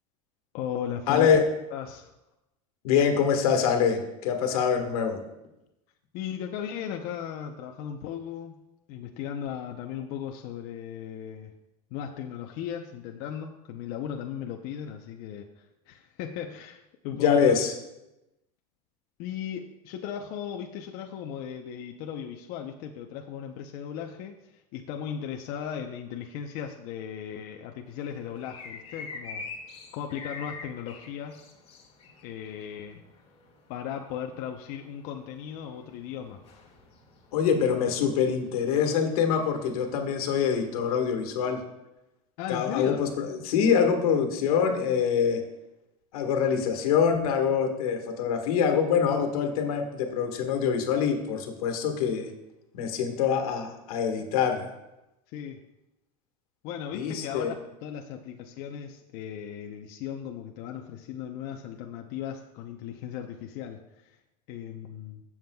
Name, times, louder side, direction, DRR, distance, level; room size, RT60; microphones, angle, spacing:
voice 1, 0.5-1.3 1.7-2.1 6.1-8.6 8.9-11.5 11.9-17.5 19.2-29.5 29.9-31.4 32.2-33.0 33.7-36.4 42.4-43.0 44.6-44.7 55.3-55.7 56.6-64.2 64.5-65.2, left 9 dB, 60° left, 2 dB, 0.8 m, -37 dB
voice 2, 1.1-1.4 2.8-5.2 17.1-17.7 37.3-41.6 42.5-45.4 46.1-52.3 52.7-54.7 56.9-57.5, left 7 dB, 90° left, 4 dB, 1.6 m, -25 dB
sound 1, 27.9-41.2, left 4 dB, 35° left, 2.0 m, -47 dB
17.0 x 7.3 x 2.3 m, 0.94 s
supercardioid pair, 135°, 18 cm